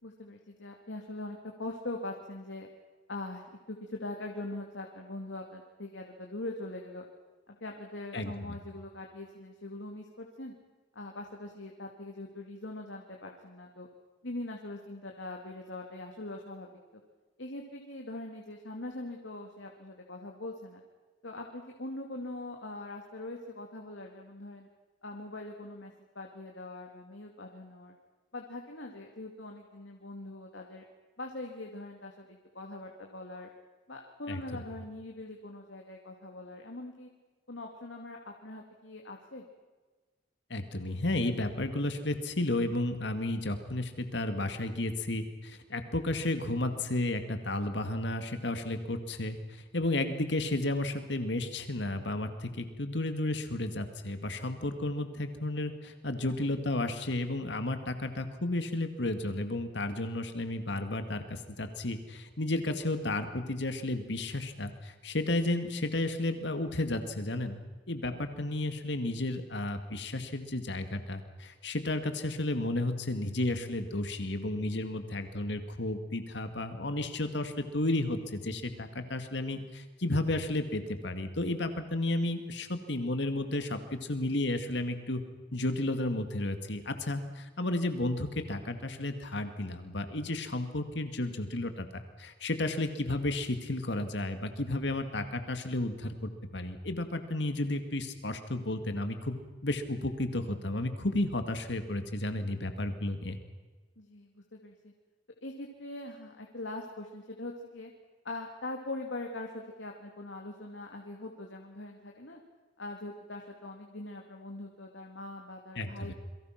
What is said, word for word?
বুঝতে পেরেছি যে আপনি আসলে অনেকটা কষ্টও পাচ্ছেন যে আহ একটু কিছু টাকার জন্য হচ্ছে আপনার বন্ধু আপনার থেকে এতটা দূরে চলে গেল। আপনি আপনাদের একদমই। সময় যেগুলো কাটিয়েছিলেন সেগুলোও মিস করছেন। আ পাশাপাশি তার থেকে যেহেতু রিজনও জানতে পারছেন না। তো দিন, দিন আসলে চিন্তাটা বেড়ে যাওয়াটাই আসলেও স্বাভাবিক। তো এক্ষেত্রে কি ধরেন এই যে সামনাসামনি তো সে আপনার সাথে কথা বলছে না। তো আপনার কি অন্য কোনো আ রাস্তা রয়েছে কথা বলার? যেমন ধরেন আ মোবাইলে কোনো মেসেজ পাঠিয়ে দেওয়ার বা মেইল পাঠানোর বা থাকে না যে যেহেতু অনেক দিনের বন্ধু তাদের বাসায় গিয়ে ধরেন তার সাথে একটু কথাবার্তা বলার বা খোলামেলা একদমই। ধরেন নিরিবিলি কোনো জায়গায় কথা বলার এমন কি কোনো অপশন আমার আপনার হাতে কি আছে? একদমই। হ্যাঁ, এই ব্যাপারগুলো আসলে ছিল এবং আমি যখন আসলে তার বাসায় গিয়েছি, এক প্রকার সে ঘুমাচ্ছে, একটা তালবাহানা সেটা আসলে করছে এবং একদিকে সে যে আমার সাথে মেশছে না বা আমার থেকে একটু দূরে, দূরে সরে যাচ্ছে বা সম্পর্কর মধ্যে এক ধরনের আ জটিলতাও আসছে এবং আমার টাকাটা খুবই আসলে প্রয়োজন এবং তার জন্য আসলে আমি বারবার তার কাছে যাচ্ছি। নিজের কাছেও তার প্রতি যে আসলে বিশ্বাসটা, সেটাই যে সেটাই আসলে আ উঠে যাচ্ছে, জানেন? এই ব্যাপারটা নিয়ে আসলে নিজের আ বিশ্বাসের যে জায়গাটা, সেটার কাছে আসলে মনে হচ্ছে নিজেই আসলে দোষী এবং নিজের মধ্যে এক ধরনের ক্ষোভ, দ্বিধা বা অনিশ্চয়তা আসলে তৈরি হচ্ছে যে সে টাকাটা আসলে আমি কিভাবে আসলে পেতে পারি। তো এই ব্যাপারটা নিয়ে আমি সত্যিই মনের মধ্যে সবকিছু মিলিয়ে আসলে আমি একটু জটিলতার মধ্যে রয়েছি। আচ্ছা, আমার এই যে বন্ধুকে টাকাটা আসলে ধার দিলাম বা এই যে সম্পর্কের যে জটিলতাটা, সেটা আসলে কিভাবে শিথিল করা যায় বা কিভাবে আমার টাকাটা আসলে উদ্ধার করতে পারি? এই ব্যাপারটা নিয়ে যদি একটু স্পষ্ট বলতেন, আমি খুব বেশ উপকৃত হতাম। আমি খুবই হতাশ হয়ে পড়েছি জানেন এই ব্যাপারগুলো নিয়ে। জি, বুঝতে পেরেছি। তো এক্ষেত্রে হা একটা লাস্ট কোয়েশ্চেন সেটা হচ্ছে গিয়ে আ তার পরিবারের কারো সাথে কি আপনার কোনো আলোচনা আগে হতো? যেমন ধরেন থাকে না? আ যেহেতু তার সাথে অনেক দিনের আপনার বন্ধুত্ব, তার মা বা তার ভাই একদমই।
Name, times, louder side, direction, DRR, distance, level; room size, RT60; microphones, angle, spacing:
voice 1, 0.0-2.7 3.1-3.4 3.7-7.1 7.5-10.5 10.9-13.9 14.2-16.8 17.4-20.8 21.2-24.7 25.0-28.0 28.3-30.8 31.2-33.5 33.9-37.1 37.5-39.5 56.2-56.9 68.3-68.4 104.0-104.9 105.4-107.9 108.2-112.4 112.8-116.1, left 2 dB, 85° left, 1 dB, 2.6 m, -42 dB
voice 2, 8.1-8.6 34.3-34.4 40.5-67.6 67.9-85.2 85.5-91.9 92.2-99.4 99.6-103.4 115.8-116.1, left 2 dB, 70° left, 8 dB, 2.2 m, -32 dB
29.0 x 23.0 x 6.0 m, 1.3 s
head